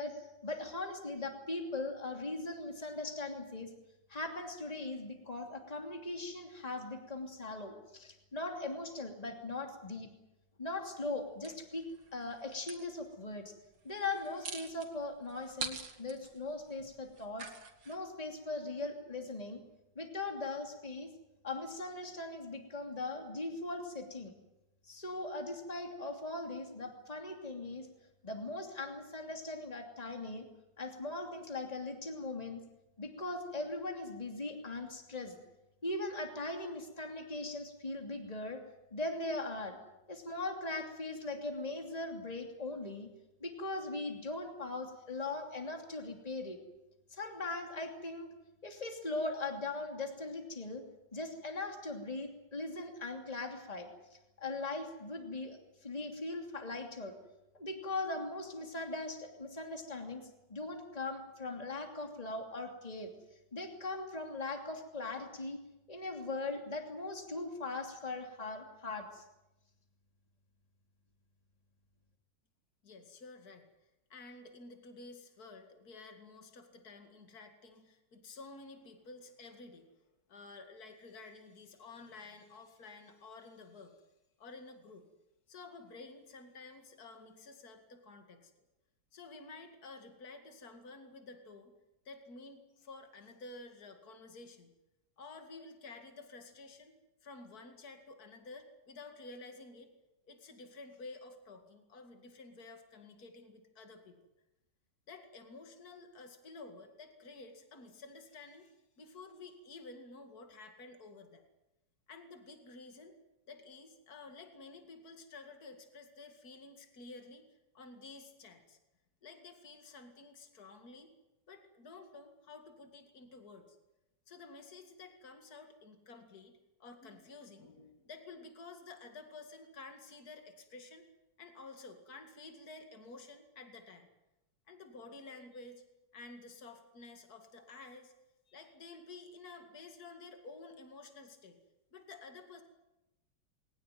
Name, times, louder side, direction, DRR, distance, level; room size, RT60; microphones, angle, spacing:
voice 1, 0.0-3.7 4.1-10.1 10.6-11.8 12.1-13.5 13.8-17.5 17.8-19.6 19.9-21.1 21.4-24.3 24.8-27.9 28.2-30.5 30.8-32.6 33.0-35.4 35.8-38.6 38.9-39.8 40.1-43.1 43.4-46.6 47.1-48.3 48.6-50.8 51.1-57.2 57.5-63.1 63.5-65.6 65.9-69.2, left 2 dB, 20° left, 4 dB, 2.9 m, -40 dB
spray can noise, 11.4-12.8 13.9-18.0, right 4 dB, 75° right, 2.8 m, -45 dB
voice 2, 72.8-73.7 74.1-79.9 80.3-84.0 84.4-85.1 85.5-88.5 89.1-91.7 92.0-94.8 95.2-96.9 97.2-99.9 100.2-104.2 105.1-111.5 112.1-113.1 113.5-118.8 119.2-121.1 121.5-123.8 124.3-131.1 131.4-134.1 134.7-135.8 136.1-138.1 138.5-141.6 141.9-142.6, left 3 dB, 55° left, 6 dB, 2.7 m, -52 dB
21.5 x 18.5 x 9.3 m, 0.95 s
omnidirectional pair, 1.9 m